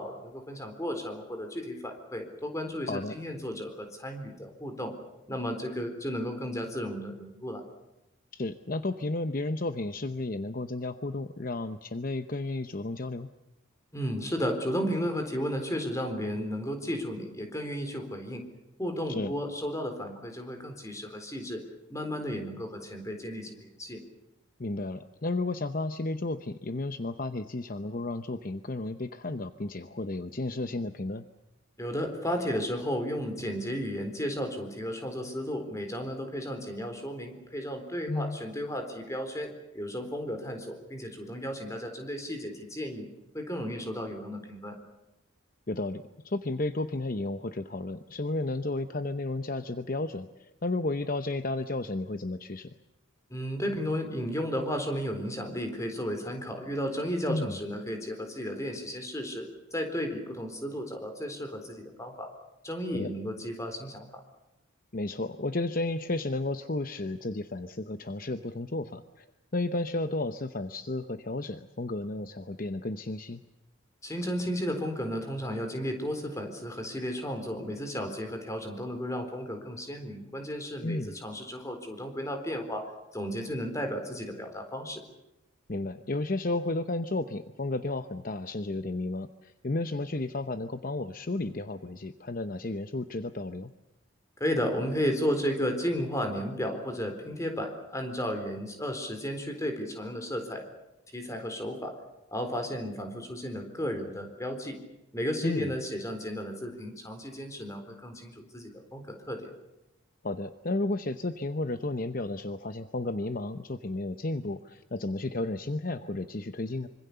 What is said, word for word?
能够分享过程或者具体反馈，多关注一下好的，经验作者和参与的互动，那么这个就能够更加自容的融入了。是。那多评论别人作品是不是也能够增加互动，让前辈更愿意主动交流？嗯，是的，主动评论和提问呢，确实让别人能够记住你，也更愿意去回应。互动是。多，收到的反馈就会更及时和细致，慢慢的也能够和前辈建立起联系。明白了。那如果想发系列作品，有没有什么发帖技巧能够让作品更容易被看到，并且获得有建设性的评论？有的发帖的时候用简洁语言介绍主题和创作思路，每章呢都配上简要说明，配上对话，选对话题标签，比如说风格探索，并且主动邀请大家针对细节提建议，会更容易收到有用的评论。有道理。作品被多平台引用或者讨论，是不是能作为判断内容价值的标准？那如果遇到这一搭的教程，你会怎么取舍？嗯，被评论引用的话，说明有影响力，可以作为参考。遇到争议教程时嗯，呢，可以结合自己的练习先试试，再对比不同思路，找到最适合自己的方法。争议好的。也能够激发新想法。没错，我觉得争议确实能够促使自己反思和尝试不同做法。那一般需要多少次反思和调整，风格呢才会变得更清晰？形成清晰的风格呢，通常要经历多次反思和系列创作，每次小结和调整都能够让风格更鲜明。关键是每次嗯，尝试之后，主动归纳变化，总结最能代表自己的表达方式。明白。有些时候回头看作品，风格变化很大，甚至有点迷茫。有没有什么具体方法能够帮我梳理变化轨迹，判断哪些元素值得保留？可以的，我们可以做这个净化年表或者拼贴板，按照原呃时间去对比常用的色彩、题材和手法，然后发现反复出现的个人的标记。每个系列呢嗯，写上简短的自评，长期坚持呢会更清楚自己的风格特点。好的。那如果写自评或者做年表的时候，发现风格迷茫，作品没有进步，那怎么去调整心态或者继续推进呢？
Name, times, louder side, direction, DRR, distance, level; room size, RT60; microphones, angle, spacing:
voice 1, 0.0-4.9 5.3-7.6 13.9-18.4 18.8-21.6 21.9-24.0 31.8-43.1 43.3-44.8 53.3-62.3 62.6-64.1 74.0-85.0 94.4-100.7 101.1-101.9 102.3-104.8 105.1-109.5, equal, 15° left, 5 dB, 4.0 m, -34 dB
voice 2, 8.3-13.3 19.1-19.3 24.6-31.2 38.1-38.4 45.7-52.7 57.3-57.6 62.9-63.1 64.9-69.2 69.5-73.4 80.8-81.1 85.7-93.7 105.4-105.7 110.2-116.9, left 2 dB, 40° left, 10 dB, 0.8 m, -33 dB
25.5 x 25.5 x 6.9 m, 0.91 s
head